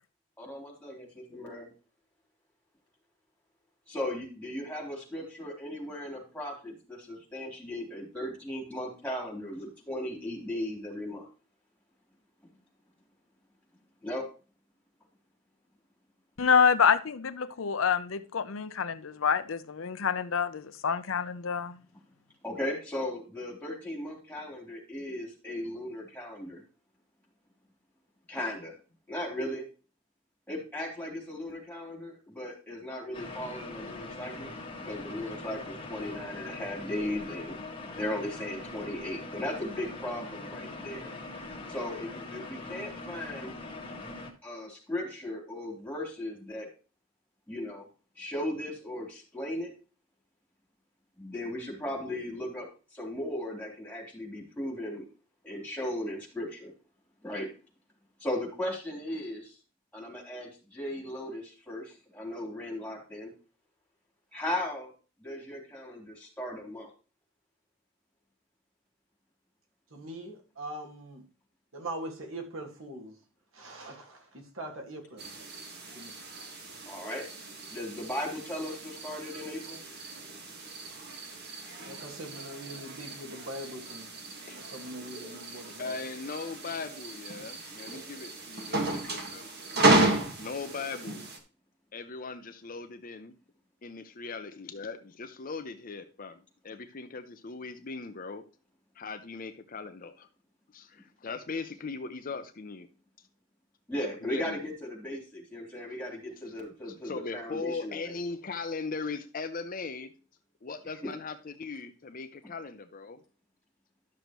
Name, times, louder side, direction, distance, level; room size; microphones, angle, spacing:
voice 1, 0.4-1.7 3.9-11.3 14.0-14.2 22.4-26.6 28.3-28.7 29.1-29.6 30.5-34.5 34.8-37.5 37.9-41.1 41.7-44.0 44.4-46.7 47.5-47.9 48.2-49.7 51.2-55.0 55.4-56.7 57.2-57.5 58.2-59.6 59.9-63.3 64.3-64.9 65.2-66.9 76.8-77.2 77.7-79.8 103.9-108.2 111.0-111.1, left 1 dB, 5° left, 3.5 m, -37 dB
voice 2, 16.4-21.8, left 6 dB, 80° left, 0.6 m, -27 dB
sound 1, 33.1-44.3, left 2 dB, 25° left, 1.7 m, -42 dB
voice 3, 69.9-71.3 71.7-73.2 73.5-75.3 75.9-76.1 81.8-84.1 84.4-85.9, right 1 dB, 80° right, 1.9 m, -42 dB
sound 2, 75.2-91.4, right 2 dB, 55° right, 1.6 m, -33 dB
voice 4, 85.8-89.5 90.4-91.3 91.9-93.3 93.8-98.4 99.0-100.3 100.7-102.9 104.2-104.7 106.9-110.1 110.6-113.2, left 4 dB, 45° left, 0.7 m, -39 dB
12.0 x 6.7 x 3.0 m
head